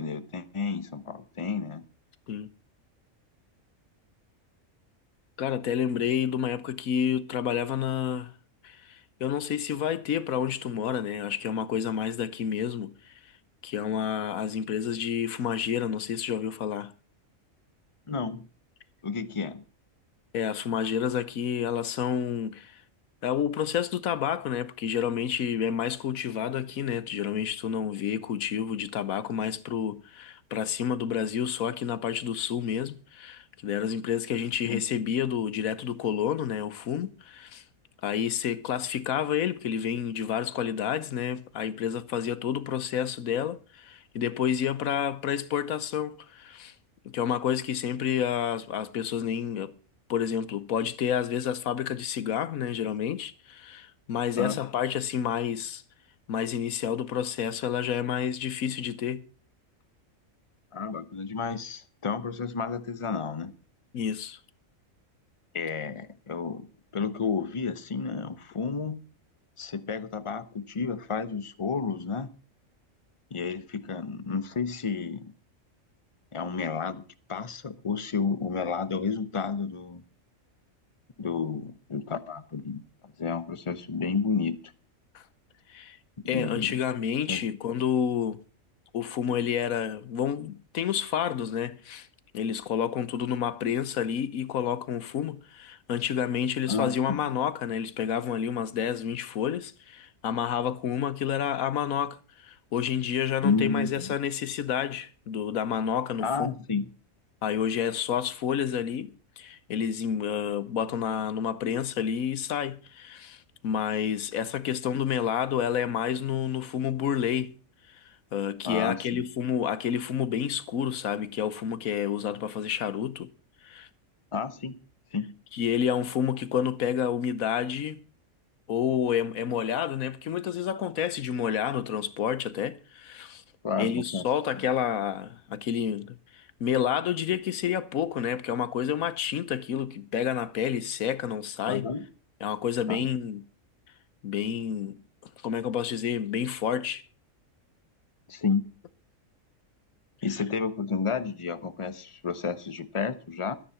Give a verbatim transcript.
Tem em São Paulo, tem, né? Sim. Cara, até lembrei de uma época que eu trabalhava na. Eu não sei se vai ter pra onde tu mora, né? Acho que é uma coisa mais daqui mesmo, que é uma as empresas de fumageira, não sei se tu já ouviu falar. Não. O que que é? É, as fumageiras aqui, elas são é o processo do tabaco, né? Porque geralmente é mais cultivado aqui, né? Tu- Geralmente tu não vê cultivo de tabaco mais pro para cima do Brasil, só aqui na parte do sul mesmo. Que daí eram as empresas que a gente recebia do direto do colono, né? O fumo. Aí você classificava ele, porque ele vem de várias qualidades, né? A empresa fazia todo o processo dela e depois ia para para exportação, que é uma coisa que sempre as, as pessoas nem, por exemplo, pode ter às vezes as fábricas de cigarro, né? Geralmente, mas essa Ah, parte assim mais mais inicial do processo, ela já é mais difícil de ter. ah, bacana demais. Então é um processo mais artesanal, né? Isso. É, eu, pelo que eu ouvi, assim, né? O fumo, você pega o tabaco, cultiva, faz os rolos, né? E aí ele fica, não sei se é um melado que passa ou se o, o melado é o resultado do, do, do tabaco ali. Mas é um processo bem bonito. É, E, antigamente, quando o fumo ele era, vão, tem os fardos, né? Eles colocam tudo numa prensa ali e colocam o fumo. Antigamente eles ah, faziam a sim. manoca, né? Eles pegavam ali umas dez, vinte folhas, amarrava com uma, aquilo era a manoca. Hoje em dia já não tem mais essa Hum, necessidade do, da manoca no ah, fumo. sim. Aí hoje é só as folhas ali, eles em- ah, botam na, numa prensa ali e sai. Mas essa questão do melado, ela é mais no, no fumo burley, ah, que é Ah, aquele sim. fumo, aquele fumo bem escuro, sabe? Que é o fumo que é usado para fazer charuto. Ah, sim. Sim. Que ele é um fumo que quando pega umidade ou é, é molhado, né? Porque muitas vezes acontece de molhar no transporte até. Claro, Ele acontece. solta aquela, aquele melado, eu diria que seria pouco, né? Porque é uma coisa, é uma tinta aquilo que pega na pele, seca, não sai. Aham. É uma coisa Ah, bem, bem, como é que eu posso dizer? Bem forte. sim. E você teve a oportunidade de acompanhar esses processos de perto já?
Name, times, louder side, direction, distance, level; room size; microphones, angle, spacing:
voice 1, 0.0-1.8 18.1-18.5 19.0-19.6 34.6-34.8 54.4-54.6 60.7-63.5 65.5-66.7 66.9-69.0 69.6-72.3 73.3-75.3 76.3-77.0 77.3-80.0 81.2-84.6 86.2-86.7 87.3-87.4 96.7-97.2 103.4-104.1 106.2-106.9 118.6-119.2 124.3-124.8 125.1-125.4 133.6-134.3 134.6-134.7 141.7-142.0 142.9-143.0 148.3-148.6 150.2-153.6, left 5 dB, 30° left, 0.7 m, -31 dB
voice 2, 5.4-8.3 8.6-13.1 13.6-16.9 20.3-22.8 23.2-37.6 38.0-46.7 47.0-49.7 50.1-55.8 56.3-59.3 63.9-64.4 85.1-85.2 85.7-86.0 86.3-88.4 88.9-92.1 92.3-106.5 107.4-117.5 117.9-123.3 123.6-123.9 125.5-128.0 128.7-133.4 133.8-141.9 142.4-143.4 144.2-145.0 145.4-147.0, left 9 dB, 85° left, 1.3 m, -29 dB
13.0 x 10.0 x 5.8 m
omnidirectional pair, 1.4 m